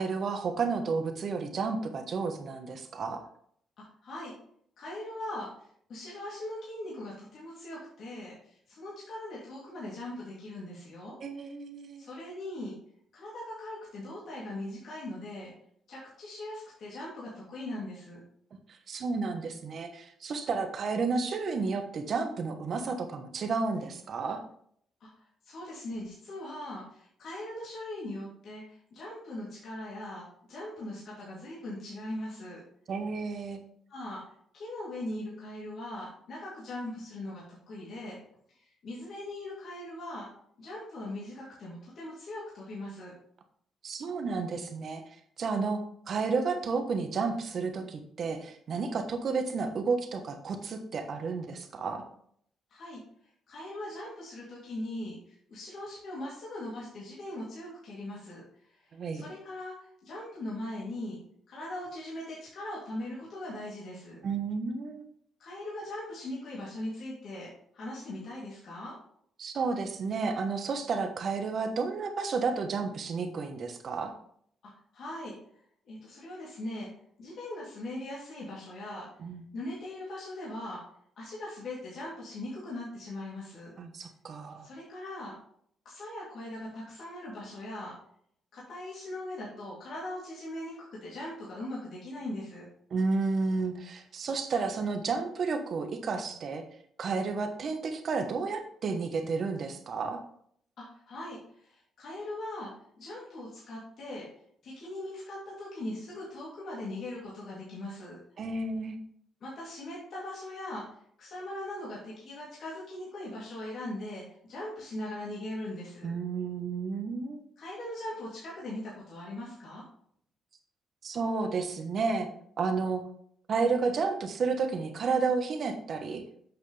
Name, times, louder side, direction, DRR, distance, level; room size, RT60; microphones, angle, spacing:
voice 1, 0.0-3.2 11.2-12.1 18.7-24.4 32.9-33.6 43.8-45.0 45.4-45.8 46.1-52.0 58.9-59.3 64.2-65.0 69.4-74.1 79.2-79.4 83.8-84.7 92.9-96.6 97.0-100.2 108.4-109.0 116.0-117.4 121.0-122.3 122.6-123.0 123.5-126.2, right 4 dB, 55° right, 6 dB, 1.2 m, -31 dB
voice 2, 3.8-4.3 4.8-5.5 5.9-11.2 12.0-12.7 13.1-15.5 15.9-18.2 25.0-25.1 25.5-32.6 33.9-34.2 34.5-38.2 38.5-40.3 40.6-43.2 52.7-53.0 53.5-58.4 58.7-58.9 59.1-61.2 61.5-64.2 65.4-67.5 67.7-69.0 74.6-75.3 75.8-76.9 77.2-79.1 79.5-80.8 81.2-83.7 84.6-85.3 85.8-87.9 88.5-92.7 100.8-102.7 103.0-104.3 104.6-108.2 109.4-110.8 111.2-116.1 117.6-119.8, left 1 dB, 65° left, -6 dB, 2.9 m, -40 dB
8.1 x 6.4 x 3.4 m, 0.65 s
cardioid pair, 90°, 0 cm